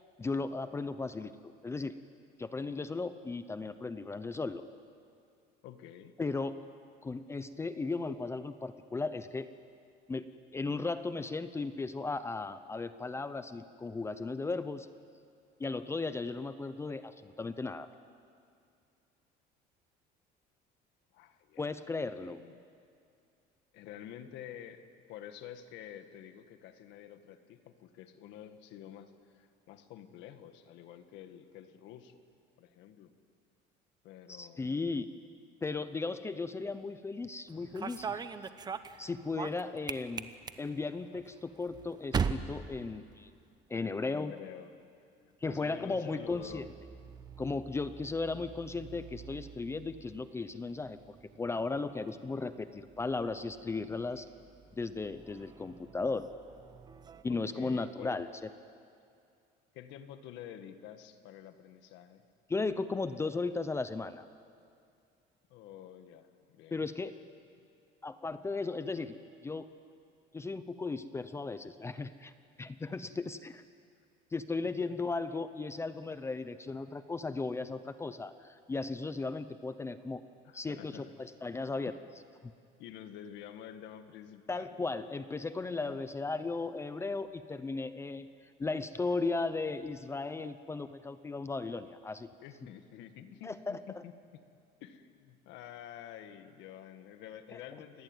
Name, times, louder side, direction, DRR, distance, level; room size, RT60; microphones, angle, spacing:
voice 1, 0.2-2.0 2.4-4.6 6.2-6.6 7.0-9.5 10.1-14.9 15.6-17.9 21.6-22.4 34.3-35.1 35.6-38.2 39.0-40.3 40.6-43.3 43.7-44.3 45.4-46.7 47.4-51.0 51.4-54.3 54.7-56.3 57.2-58.3 62.5-64.3 66.7-67.1 68.0-69.1 69.4-69.7 70.3-72.3 72.6-73.6 74.3-80.2 80.5-81.9 84.5-88.3 88.6-92.3 93.4-94.0 97.5-97.6, left 3 dB, 15° left, 12 dB, 0.7 m, -36 dB
voice 2, 5.6-6.1 21.1-21.7 22.2-22.6 23.7-32.2 32.6-33.1 34.0-34.8 44.1-44.7 45.2-46.7 57.3-58.2 59.7-62.3 65.5-66.9 67.6-67.7 80.4-81.1 81.8-82.0 82.8-84.8 85.9-86.0 92.4-94.1 94.8-98.0, left 10 dB, 70° left, 9 dB, 1.8 m, -49 dB
sound 1, 37.5-43.7 44.0-44.5 45.6-57.2, right 6 dB, 20° right, 0.9 m, -43 dB
28.0 x 20.0 x 9.1 m, 2.4 s
cardioid pair, 160°, 19 cm